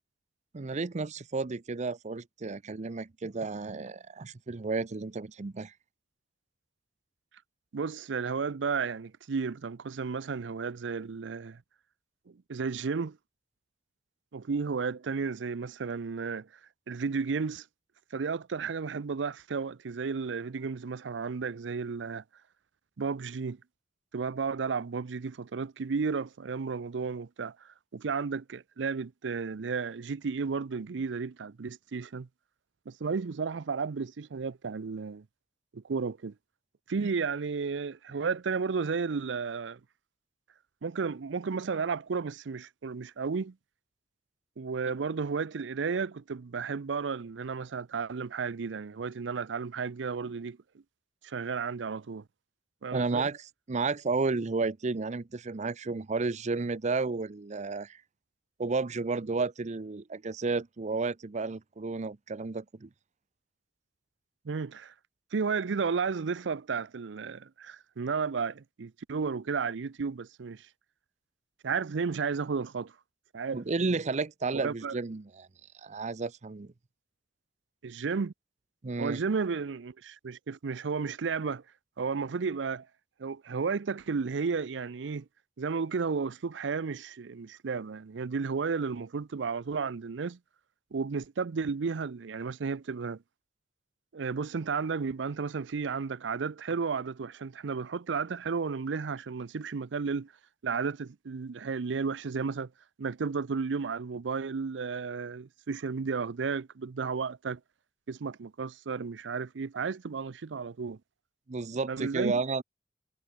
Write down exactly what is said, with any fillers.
أنا لقيت نفسي فاضي كده فقلت أكلمك كده أشوف الهوايات اللي أنت بتحبها. بص الهوايات بقى يعني كتير بتنقسم مثلا هوايات زي ال زي الجيم. وفي هوايات تانية زي مثلا الفيديو جيمز. فدي أكتر حاجة بحب أضيع فيها وقتي زي الفيديو جيمز، مثلا عندك زي البابجي. كنت بقى بقعد ألعب بابجي دي فترات كبيرة في أيام رمضان وبتاع. وفي عندك لعبة آه، اللي هي جي تي اي برضه الجديدة دي بتاع البلاي ستيشن. بس ماليش بصراحة في ألعاب بلاي ستيشن اللي هي بتاع ال- الكورة وكده. في يعني هوايات تانية برضو زي ال ممكن ممكن مثلا ألعب كورة بس مش مش قوي. وبرضه هواية القراية كنت بحب أقرأ إن أنا مثلا أتعلم حاجة جديدة، يعني هواية إن أنا أتعلم حاجة جديدة برضه دي شغال عندي على طول. فاهم أنا إزاي؟ معاك معاك في أول هوايتين، يعني متفق معاك فيهم حوار الجيم ده وال... وبابجي برضه وقت الأجازات ووقت بقى الكورونا والكلام ده كله. مم. في هواية جديدة والله عايز أضيفها بتاعت ال إن أنا أبقى يوتيوبر وكده على اليوتيوب، بس مش مش عارف ليه مش عايز آخد الخطوة. مش طب عارف. إيه اللي خلاك تتعلق هواية بقى بالجيم؟ يعني أنا عايز أفهم. الجيم. هو مم. الجيم ب- مش مش كيف مش هو مش لعبة. هو المفروض يبقى هو- هوايتك اللي هي يعني ايه، زي ما بقول كده هو اسلوب حياة مش مش لعبة. يعني هي دي الهواية اللي المفروض تبقى على طول عند الناس. وبنستبدل بيها ال- يعني مثلا هي بتبقى آه، بص انت عندك بيبقى انت مثلا في عندك عادات حلوة وعادات وحشة. انت احنا بنحط العادات الحلوة ونمليها عشان ما نسيبش مكان لل- للعادات ال- اللي هي الوحشة، زي مثلا انك تفضل طول اليوم على الموبايل، آه، السوشيال ميديا واخداك بتضيع وقتك، جسمك مكسر مش عارف ايه، فعايز تبقى نشيط على طول. بالظبط فاهم كده. ازاي؟ أنا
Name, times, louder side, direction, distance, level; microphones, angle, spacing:
voice 1, 0.5-5.7 52.9-53.4 53.7-58.0 58.6-62.9 73.5-75.5 75.8-76.7 78.8-79.2 111.5-112.6, right 3 dB, 40° right, 0.6 m, -32 dB
voice 2, 7.7-11.6 12.3-13.2 14.3-16.5 16.9-17.7 18.1-22.2 23.0-23.6 24.1-32.3 32.9-35.2 35.7-36.3 36.9-39.8 40.8-43.5 44.6-50.6 51.2-52.2 52.8-53.3 64.4-64.9 65.3-70.7 71.6-72.9 73.3-73.6 73.9-74.0 74.5-74.9 77.8-78.3 79.0-81.6 82.0-82.9 83.2-85.3 85.6-90.4 90.9-93.2 94.1-100.3 100.6-102.7 103.0-107.6 108.1-111.0 111.9-112.4, right 5 dB, 90° right, 0.5 m, -33 dB
head